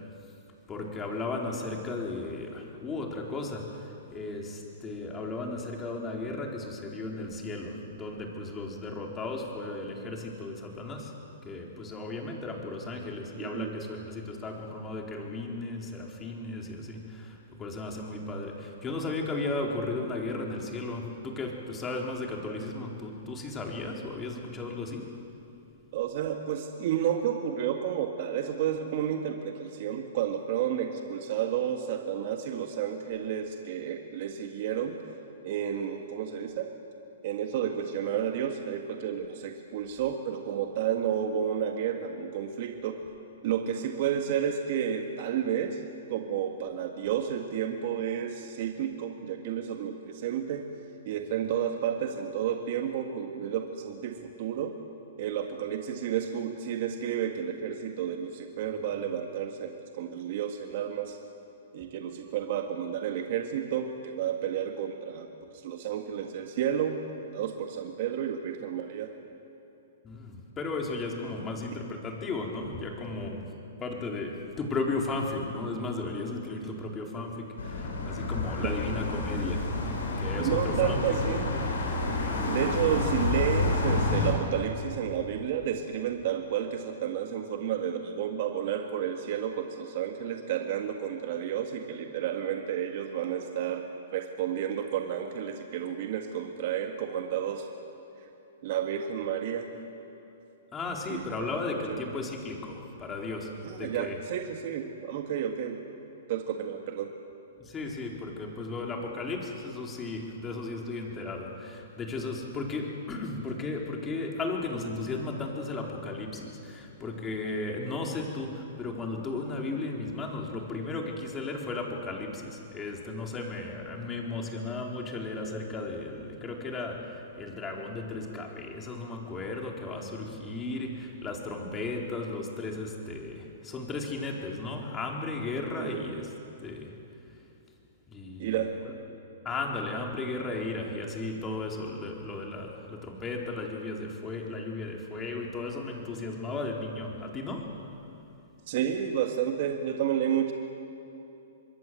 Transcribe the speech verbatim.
porque hablaban acerca de uh, otra cosa, este, hablaban acerca de una guerra que sucedió en el cielo, donde pues los derrotados fue el ejército de Satanás, que pues obviamente eran puros ángeles, y habla que su ejército estaba conformado de querubines, serafines y así, lo cual se me hace muy padre. Yo no sabía que había ocurrido una guerra en el cielo. Tú que pues, sabes más de catolicismo, ¿tú, ¿tú sí sabías o habías escuchado algo así? O sea, pues no que ocurrió como tal, eso puede ser como una interpretación. Cuando fueron expulsados Satanás y los ángeles que le siguieron en, ¿cómo se dice? En eso de cuestionar a Dios, ahí fue que los expulsó, pero como tal no hubo una guerra, un conflicto. Lo que sí puede ser es que tal vez, como para Dios el tiempo es cíclico, ya que Él es omnipresente y está en todas partes, en todo tiempo, incluido presente y futuro. El Apocalipsis sí, descu- sí describe que el ejército de Lucifer va a levantarse pues, contra Dios en armas, y que Lucifer va a comandar el ejército, que va a pelear contra pues, los ángeles del cielo, dados por San Pedro y la Virgen María. Pero eso ya es como más interpretativo, ¿no? Ya como parte de tu propio fanfic, ¿no? Es más, deberías escribir tu propio fanfic, así como La Divina Comedia, que es no, otro fanfic. Así. De hecho, si lees este, el Apocalipsis en la Biblia, describen tal cual que Satanás en forma de dragón va a volar por el cielo con sus ángeles cargando contra Dios, y que literalmente ellos van a estar respondiendo con ángeles y querubines contra él, comandados la Virgen María. Ah, sí, pero hablaba de que el tiempo es cíclico para Dios. De ya, que... Sí, sí, sí. Ok, ok. Entonces, continúa, perdón. Sí, sí, porque pues lo del Apocalipsis, eso sí, de eso sí estoy enterado. De hecho, eso es porque, porque, porque algo que nos entusiasma tanto es el Apocalipsis. Porque no sé tú, pero cuando tuve una Biblia en mis manos, lo primero que quise leer fue el Apocalipsis. Este, no sé, me, me emocionaba mucho leer acerca de, creo que era el dragón de tres cabezas, no me acuerdo, que va a surgir, las trompetas, los tres, este, son tres jinetes, ¿no? Hambre, guerra y este... Y, ira. Ándale, hambre, guerra e ira, y así todo eso, lo, lo de la, la trompeta, las lluvias de fuego, la lluvia de fuego y todo eso me entusiasmaba de niño. ¿A ti no? Sí, bastante, yo también leí mucho.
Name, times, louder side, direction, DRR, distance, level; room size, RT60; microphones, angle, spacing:
voice 1, 0.7-11.1 11.4-25.1 70.0-73.5 73.8-81.0 81.3-81.6 100.7-104.2 107.6-136.3 136.6-136.9 138.1-138.6 139.4-147.6, left 2 dB, 20° left, 0 dB, 4.2 m, -35 dB
voice 2, 13.4-13.7 25.9-35.0 35.4-36.7 37.2-43.0 43.4-45.8 46.1-50.7 51.1-54.7 55.2-61.2 61.7-65.3 65.6-67.0 67.3-69.1 78.6-78.7 80.4-81.5 82.5-97.7 98.6-99.7 101.1-101.2 101.9-102.0 103.6-105.8 106.3-107.2 135.8-136.0 138.4-138.7 148.7-150.5, right 9 dB, 55° right, 4 dB, 1.9 m, -31 dB
sound 1, 77.6-84.3, left 2 dB, 80° left, 5.8 m, -29 dB
26.0 x 21.5 x 7.8 m, 2.9 s
hypercardioid pair, 135°, 0 cm